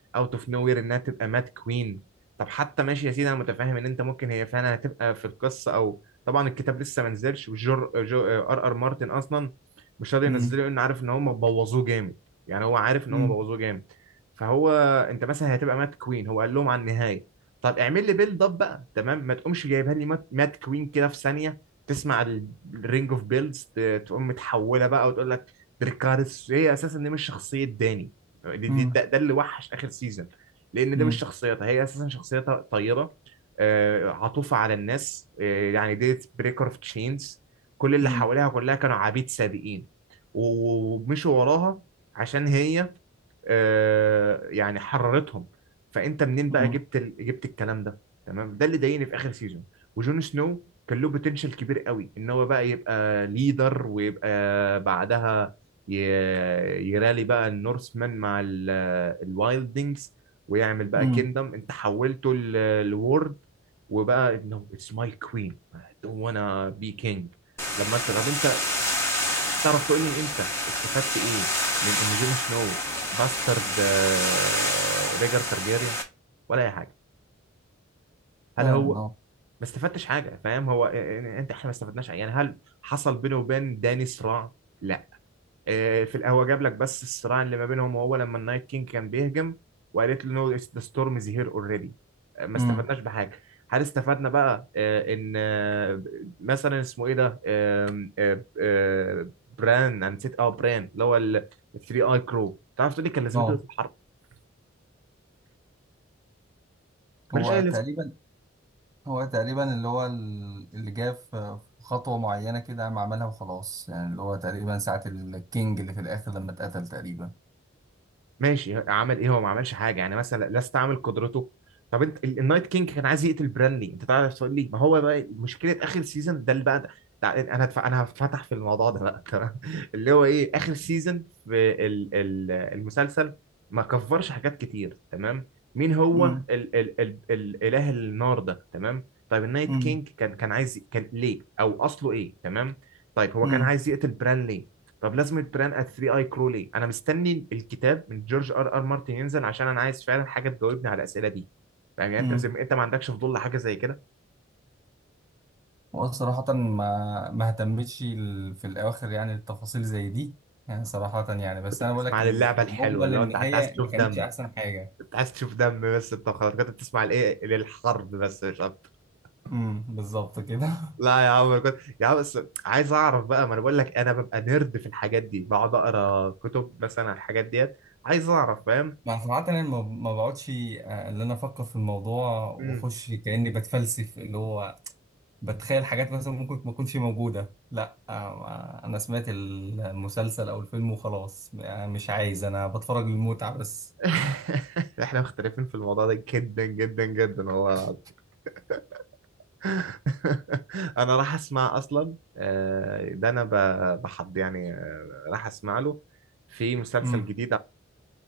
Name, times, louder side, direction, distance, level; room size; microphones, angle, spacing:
voice 1, 0.1-2.0 2.4-6.0 6.3-9.5 10.0-12.1 12.5-13.8 14.4-17.2 17.6-21.5 21.9-25.4 25.8-28.1 28.4-30.3 30.7-33.1 33.6-37.3 37.8-39.8 40.3-41.8 42.2-42.9 43.4-45.5 45.9-48.0 48.3-49.6 50.0-50.6 50.9-55.5 55.9-60.1 60.5-63.3 63.9-67.3 67.8-68.6 69.6-71.5 71.8-72.8 73.1-76.0 76.5-76.8 78.6-78.9 79.6-82.6 82.8-84.5 84.8-85.0 85.7-89.6 89.9-91.9 92.4-93.3 93.7-99.3 99.6-101.5 101.9-103.6 107.3-107.8 118.4-121.5 121.9-126.9 127.2-133.4 133.7-135.4 135.7-139.0 139.3-142.7 143.2-144.6 145.0-151.4 152.0-154.0 162.1-164.2 165.1-168.7 171.0-177.7 178.0-179.0 182.6-182.8 194.0-198.0 198.7-199.0 199.6-206.0 206.5-207.6, right 6 dB, 90° right, 0.4 m, -25 dB
voice 2, 13.1-13.4 28.7-29.0 30.9-31.2 38.0-38.3 46.6-46.8 61.0-61.2 78.6-79.1 92.5-92.9 103.3-103.6 107.3-108.1 109.1-117.3 136.1-136.4 139.7-140.0 143.4-143.7 152.2-152.5 155.9-160.4 160.7-164.9 169.5-171.0 179.1-184.8 185.4-193.9 197.8-197.9 207.0-207.3, right 2 dB, 15° right, 0.4 m, -29 dB
sound 1, 67.6-76.0, equal, 15° left, 0.8 m, -27 dB
4.3 x 3.0 x 4.0 m
head